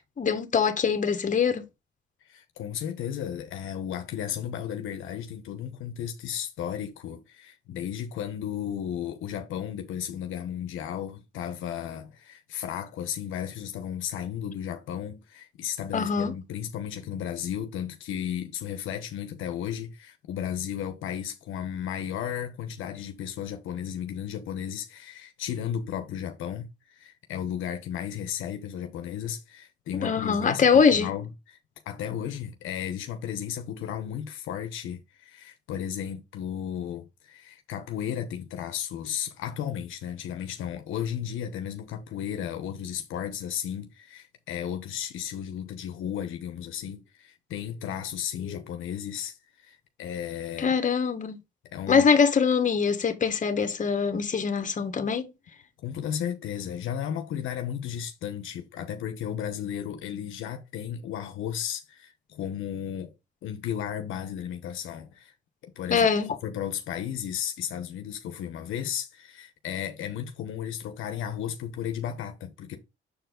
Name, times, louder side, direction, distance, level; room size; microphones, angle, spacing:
voice 1, 0.0-1.7 15.9-16.3 30.0-31.1 50.6-51.4 51.9-55.3 65.9-66.4, left 6 dB, 40° left, 1.5 m, -23 dB
voice 2, 2.3-31.6 31.8-50.7 51.6-52.1 55.8-63.1 63.4-65.3 65.6-66.1 66.4-72.8, left 9 dB, 85° left, 1.0 m, -34 dB
7.2 x 4.6 x 3.7 m
cardioid pair, 90°, 20 cm